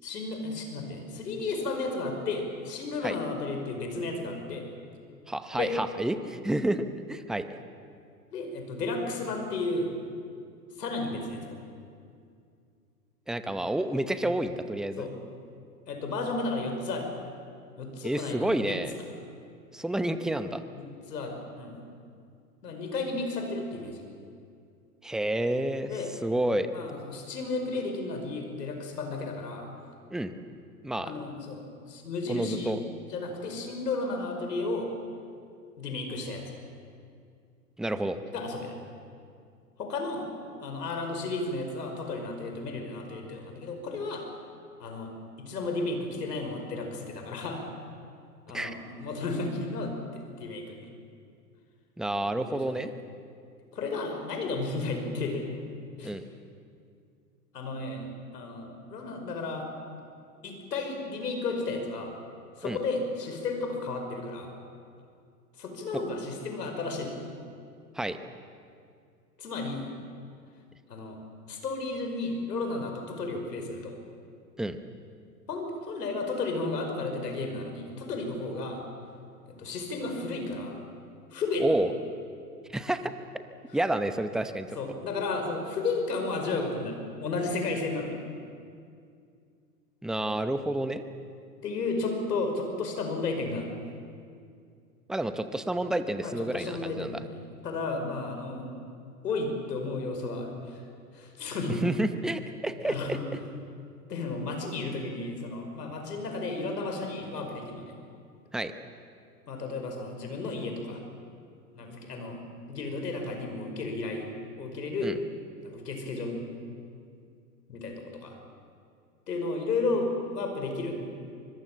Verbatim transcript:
シンルえし待って スリーディーエス 版のやつがあって、シンルラのアトリエっていう別のやつがあって、は、はいは、えはい。で、えっと、デラックス版っていう、さらに別のやつ。え、なんかまあお、めちゃくちゃ多いんだ、とりあえず。えっと、バージョンがだからよっつある。よっつえー、すごいね。そんな人気なんだ。よっつある。うん。だからにかいリメイクされてるってイメージ。へえ、すごい。まあ、スチームでプレイできるのはデラックス版だけだから。うん。まあ、そう無印じゃなくて、シンロロナのアトリエをリメイクしたやつ。なるほど。が遊べる。他のあのアーランドシリーズのやつはトトリのアトリエとメルルのアトリエっていうのがあるんだけど、これはあの一度もリメイク来てないのもデラックスってだから、あの元ののリメイク。なるほどね。これが何が問題って、うん、あのね、あのロナだから一体リメイクが来たやつはそこでシステムとか変わってるから、うん、そっちの方がシステムが新しい。はい。つまりあのストーリー順にロロナとトトリをプレイすると、うん、本来はトトリの方が後から出たゲームなのに、トトリの方が、えっと、システムが古いから不便。おお嫌だね、それ確かにちょっと。そうだからその不便感を味わうことになる。同じ世界線なの。なるほどね。っていうちょっとちょっとした問題点がある。まあでもちょっとした問題点で済むぐらいな感じなんだ。ただまああの多いって思う要素はある。でも街にいるときにその、まあ、街の中でいろんな場所にワープできるのね。はい。まあ例えばその自分の家とかあのギルドでなんか任務を受ける依頼を受けれる、うん、受付所みたいなとことかっていうのをいろいろワープできる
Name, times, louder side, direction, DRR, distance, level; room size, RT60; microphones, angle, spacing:
voice 1, 0.0-4.7 5.5-5.7 8.3-9.9 10.7-11.6 15.0-15.1 15.9-17.1 17.8-18.8 20.7-21.8 22.6-24.0 25.9-26.1 26.7-29.8 31.0-32.8 33.1-34.9 35.8-36.5 38.3-38.7 39.8-40.2 40.6-44.2 44.8-45.1 45.4-47.6 48.5-50.9 52.4-52.8 53.7-55.5 56.0-56.1 57.5-58.1 58.3-59.7 60.4-62.1 62.6-64.5 65.6-67.2 69.4-69.9 70.9-71.2 71.5-74.0 75.5-78.8 79.5-80.8 81.3-81.7 84.7-88.2 91.6-93.7 96.2-98.7 99.2-100.8 101.1-101.8 102.8-103.3 104.1-107.9 109.5-111.0 111.7-112.4 112.7-114.3 114.6-115.1 115.6-116.4 117.7-118.4 119.3-120.9, left 3 dB, 75° left, 4 dB, 5.6 m, -33 dB
voice 2, 5.3-7.5 13.3-15.0 18.0-18.9 19.7-20.6 25.0-25.9 26.2-26.7 30.1-30.3 30.8-31.1 32.3-32.8 37.8-38.2 48.5-48.7 52.0-52.9 56.0-56.2 62.6-62.8 67.9-68.2 74.6-74.8 81.6-81.9 82.7-83.4 83.7-84.8 90.0-91.0 95.1-97.2 101.8-103.2 108.5-108.7 115.0-115.2, right 1 dB, ahead, 10 dB, 0.8 m, -29 dB
25.0 x 21.5 x 7.6 m, 2.3 s
hypercardioid pair, 115°, 49 cm